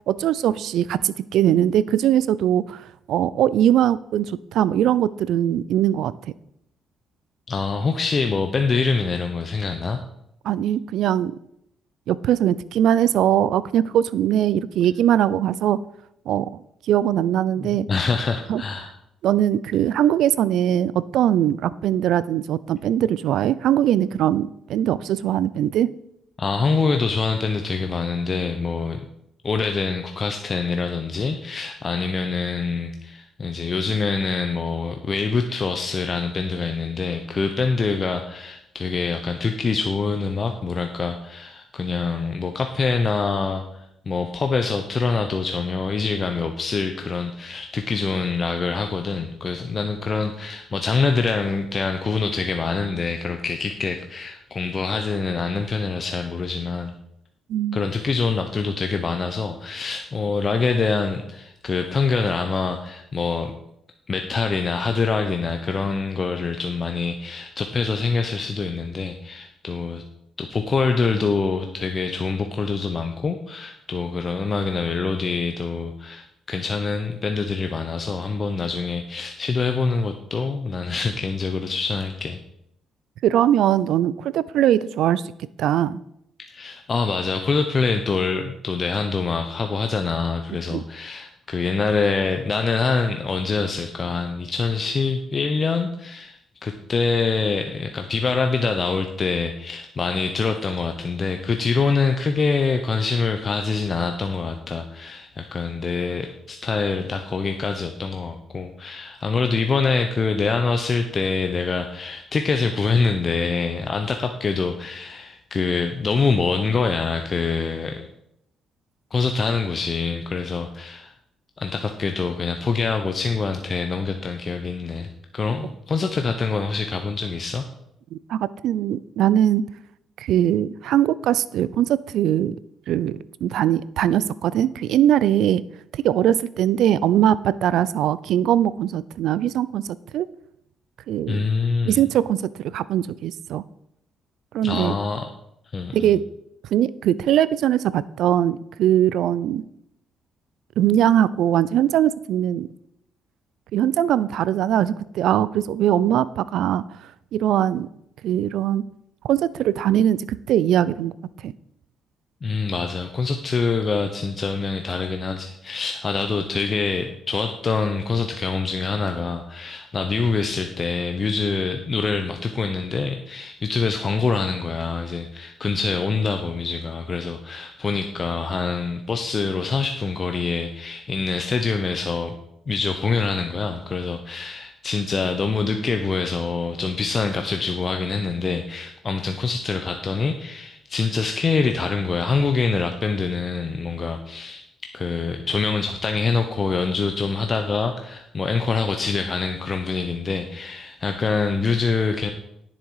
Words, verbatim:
어쩔 수 없이 같이 듣게 되는데 그 중에서도 어, 어, 이 음악은 좋다 뭐 이런 것들은 있는 것 같아. 아, 혹시 뭐 밴드 이름이나 이런 거 생각나? 아니 그냥 옆에서 그냥 듣기만 해서 아, 그냥 그거 좋네 이렇게 얘기만 하고 가서 어, 기억은 안 나는데 너는 그 한국에서는 어떤 락밴드라든지 어떤 밴드를 좋아해? 한국에 있는 그런 밴드 없어 좋아하는 밴드? 아, 한국에도 좋아하는 밴드 되게 많은데, 뭐, 오래된 국카스텐이라든지, 아니면은, 이제 요즘에는 뭐, 웨이브 투어스라는 밴드가 있는데, 그 밴드가 되게 약간 듣기 좋은 음악? 뭐랄까, 그냥 뭐, 카페나 뭐, 펍에서 틀어놔도 전혀 이질감이 없을 그런 듣기 좋은 락을 하거든. 그래서 나는 그런, 뭐, 장르들에 대한 구분도 되게 많은데, 그렇게 깊게 공부하지는 않는 편이라서 잘 모르지만 음. 그런 듣기 좋은 락들도 되게 많아서 어, 락에 대한 그 편견을 아마 뭐 메탈이나 하드락이나 그런 거를 좀 많이 접해서 생겼을 수도 있는데 또, 또 보컬들도 되게 좋은 보컬들도 많고 또 그런 음악이나 멜로디도 괜찮은 밴드들이 많아서 한번 나중에 시도해보는 것도 나는 개인적으로 추천할게. 그러면 너는 콜드플레이도 좋아할 수 있겠다. 아, 맞아. 콜드플레이 또, 또 내한도 막 하고 하잖아. 그래서 그 옛날에 나는 한 언제였을까? 한 이천십일 년? 그때 약간 비바라비다 나올 때 많이 들었던 것 같은데 그 뒤로는 크게 관심을 가지진 않았던 것 같다. 약간 내 스타일 딱 거기까지였던 것 같고 안 그래도 이번에 그 내한 왔을 때 내가 티켓을 구했는데 안타깝게도 그 너무 먼 거야. 그 콘서트 하는 곳이. 그래서 안타깝게도 그냥 포기하고 친구한테 넘겼던 기억이 있네. 그럼 콘서트 같은 건 혹시 가본 적 있어? 나 같은 나는 그 한국 가수들 콘서트를 좀 다니, 다녔었거든. 그 옛날에 되게 어렸을 때인데 엄마 아빠 따라서 김건모 콘서트나 휘성 콘서트, 그 음, 이승철 콘서트를 가본 적이 있어. 그런데 아, 음, 음. 되게 분위 그 텔레비전에서 봤던 그런 음량하고 완전 현장에서 듣는 그 현장감은 다르잖아. 그래서 그때 아 그래서 왜 엄마 아빠가 이러한 그런 콘서트를 다니는지 그때 이야기 된 것 같아. 음, 맞아. 콘서트가 진짜 음향이 다르긴 하지. 아, 나도 되게 좋았던 콘서트 경험 중에 하나가, 나 미국에 있을 때 뮤즈 노래를 막 듣고 있는데, 유튜브에서 광고를 하는 거야. 이제 근처에 온다고 뮤즈가. 그래서 보니까 한 버스로 삼십 분 거리에 있는 스테디움에서 뮤즈가 공연을 하는 거야. 그래서 진짜 너무 늦게 구해서 좀 비싼 값을 주고 하긴 했는데, 아무튼 콘서트를 갔더니, 진짜 스케일이 다른 거야. 한국에 있는 락밴드는 뭔가 그 조명은 적당히 해놓고 연주 좀 하다가 뭐 앵콜하고 집에 가는 그런 분위기인데 약간 뮤즈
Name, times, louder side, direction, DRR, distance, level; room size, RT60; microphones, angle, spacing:
voice 1, 0.1-2.8 3.1-6.1 10.4-11.4 12.1-15.8 16.3-16.5 16.9-17.9 18.5-18.6 19.2-25.9 57.5-57.8 83.2-85.2 85.6-86.0 90.7-90.8 128.1-129.7 130.2-132.6 132.9-135.6 135.9-139.8 140.1-140.3 141.1-141.5 141.9-143.6 144.5-144.9 145.9-146.2 146.7-149.6 150.8-152.7 153.7-156.8 157.3-157.9 158.2-158.9 159.2-161.1 161.4-161.5, right 11 dB, 80° right, 19 dB, 0.4 m, -21 dB
voice 2, 7.5-10.0 17.6-19.0 26.4-29.0 29.4-56.9 57.7-63.5 64.1-70.0 70.4-82.4 86.5-118.1 119.1-121.1 121.6-127.6 141.3-142.0 144.6-145.3 145.7-146.1 162.4-182.3 182.7-194.6 194.9-202.3, left 4 dB, 40° left, 5 dB, 0.8 m, -25 dB
9.9 x 7.4 x 4.8 m, 0.78 s
cardioid pair, 90°, 0 cm